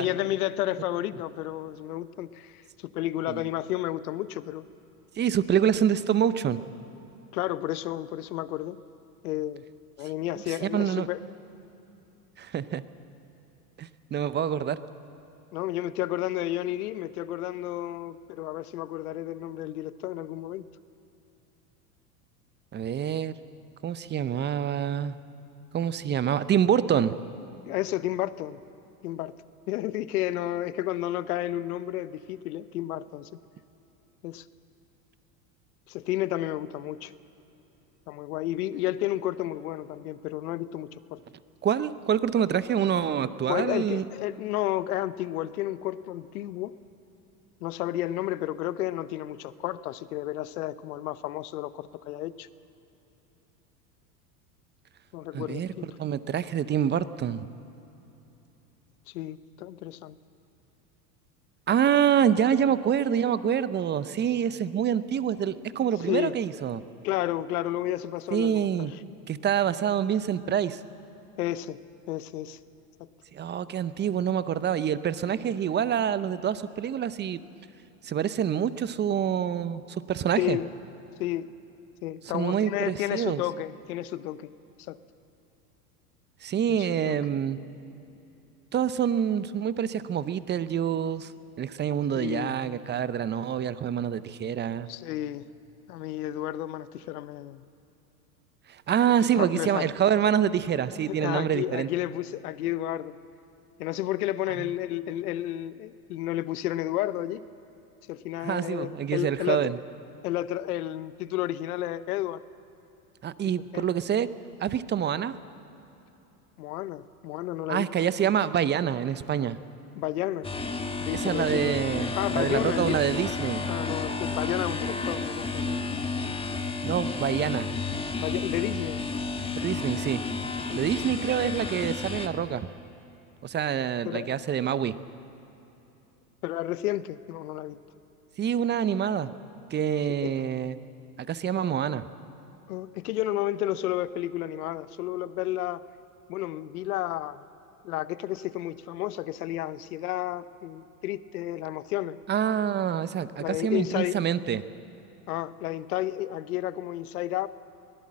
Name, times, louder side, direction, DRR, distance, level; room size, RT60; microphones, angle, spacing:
voice 1, 0.0-4.7 7.3-8.8 9.2-9.6 10.0-11.2 15.5-20.7 27.6-28.6 29.0-29.4 29.7-33.3 34.2-34.5 35.9-37.1 38.1-41.2 43.5-46.7 47.6-52.5 55.1-55.9 59.1-60.2 66.1-66.4 67.0-68.9 71.4-71.8 72.1-72.6 73.0-73.1 80.4-80.7 81.2-81.5 82.0-84.5 84.9-85.0 86.7-87.2 92.2-92.6 94.9-95.5 95.9-97.6 99.2-99.9 101.1-103.1 103.8-107.4 108.1-109.7 110.2-112.4 113.7-113.9 116.6-117.9 120.0-120.5 121.0-121.8 122.2-123.0 123.7-125.8 128.2-129.0 130.7-131.3 134.0-134.3 136.4-137.8 140.2-140.3 142.7-145.8 146.3-147.4 147.8-152.2 153.4-154.2 155.3-157.5, left 14 dB, 75° left, 16 dB, 0.8 m, -31 dB
voice 2, 5.2-6.6 10.5-11.1 12.4-12.8 13.8-14.8 22.7-23.4 23.8-25.2 25.7-27.1 41.6-44.0 55.3-57.5 61.7-66.8 68.3-68.9 69.3-70.8 73.3-77.4 78.0-80.6 82.3-83.4 86.4-87.6 88.7-91.3 91.6-94.9 98.7-101.9 108.4-109.8 113.2-114.3 114.6-115.4 117.7-119.6 121.1-123.7 126.8-127.7 129.6-130.2 130.7-132.7 133.4-134.9 138.4-139.3 139.7-140.8 141.2-142.0 152.3-154.6, right 9 dB, 25° right, 15 dB, 0.6 m, -26 dB
sound 1, 120.4-132.3, left 3 dB, 10° left, 1.4 m, -31 dB
22.5 x 16.5 x 7.5 m, 3.0 s
hypercardioid pair, 95°, 45 cm